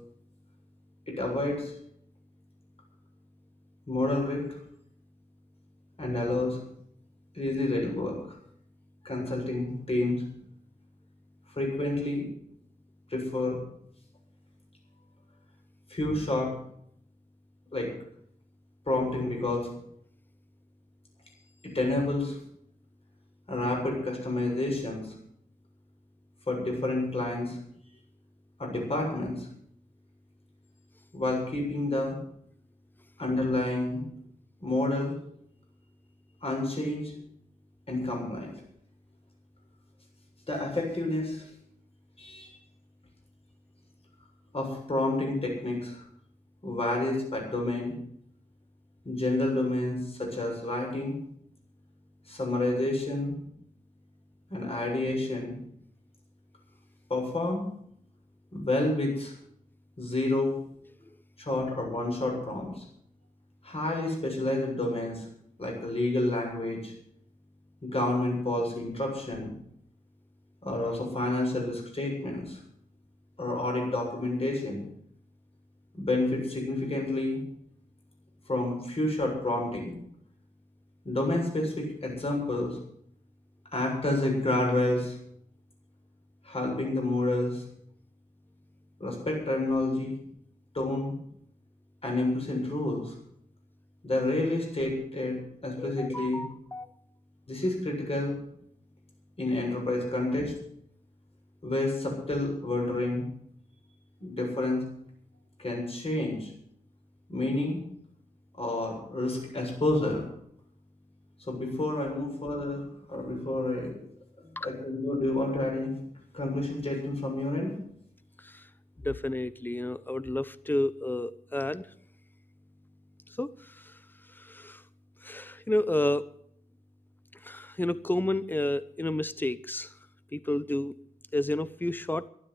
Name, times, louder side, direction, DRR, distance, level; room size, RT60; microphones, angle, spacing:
voice 1, 1.1-1.7 3.9-4.6 6.0-6.6 7.3-8.4 9.0-10.2 11.6-12.3 13.1-13.6 15.9-16.5 17.7-17.9 18.9-19.7 21.6-22.4 23.5-25.1 26.5-27.6 28.6-29.5 31.1-32.2 33.2-34.0 34.6-35.1 36.4-37.1 37.9-38.5 40.5-41.4 42.2-42.5 44.5-46.0 46.6-47.9 49.1-51.2 52.3-53.3 54.5-55.5 57.1-57.6 58.5-59.3 60.0-60.5 61.5-62.8 63.6-65.3 65.6-66.9 67.8-69.5 70.6-72.6 73.4-74.8 75.9-77.4 78.5-80.0 81.0-82.8 83.7-85.2 86.4-87.6 89.0-90.1 90.7-91.1 92.0-93.1 94.0-96.4 97.5-98.4 99.4-100.5 101.6-103.3 104.2-104.8 105.6-106.5 107.3-107.8 108.6-110.2 111.5-112.8 113.1-113.9 114.6-115.9 116.3-117.7, left 2 dB, 40° left, 0 dB, 7.2 m, -29 dB
voice 2, 95.8-96.9 114.4-114.7 118.4-118.7 119.0-121.9 123.3-124.0 124.3-124.8 125.2-126.3 127.3-129.9 130.3-130.9 131.3-132.3, left 1 dB, 15° left, 15 dB, 0.8 m, -31 dB
12.5 x 12.0 x 8.4 m, 0.68 s
cardioid pair, 60°, 15 cm